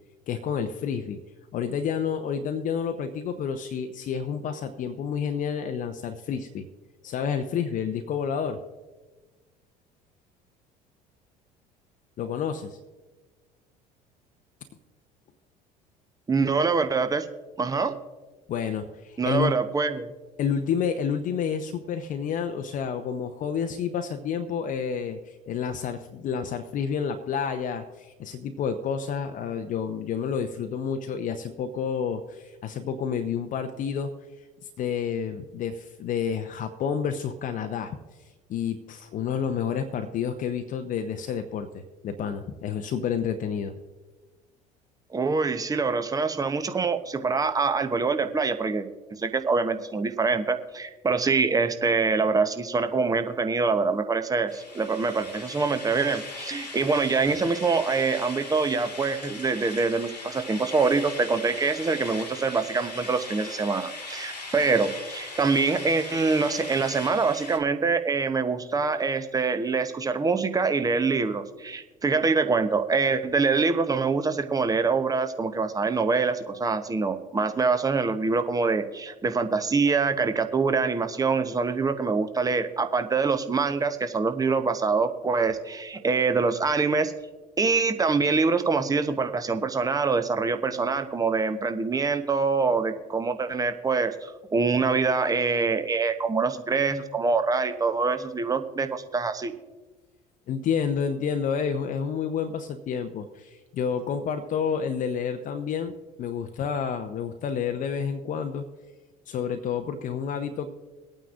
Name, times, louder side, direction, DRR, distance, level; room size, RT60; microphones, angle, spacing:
voice 1, 0.3-1.2 1.5-6.7 7.0-8.6 12.2-12.8 18.5-19.5 20.4-34.1 34.4-34.5 34.8-38.0 38.5-43.7 100.5-108.7 109.3-110.7, left 7 dB, 40° left, 7 dB, 0.7 m, -29 dB
voice 2, 16.3-17.3 17.6-17.9 19.2-20.1 45.1-87.1 87.6-99.5, right 4 dB, 15° right, 9 dB, 0.9 m, -25 dB
sound 1, 54.5-67.6, left 3 dB, 80° left, 1.4 m, -39 dB
23.5 x 9.0 x 2.5 m, 1.3 s
figure-of-eight pair, 65°, 21 cm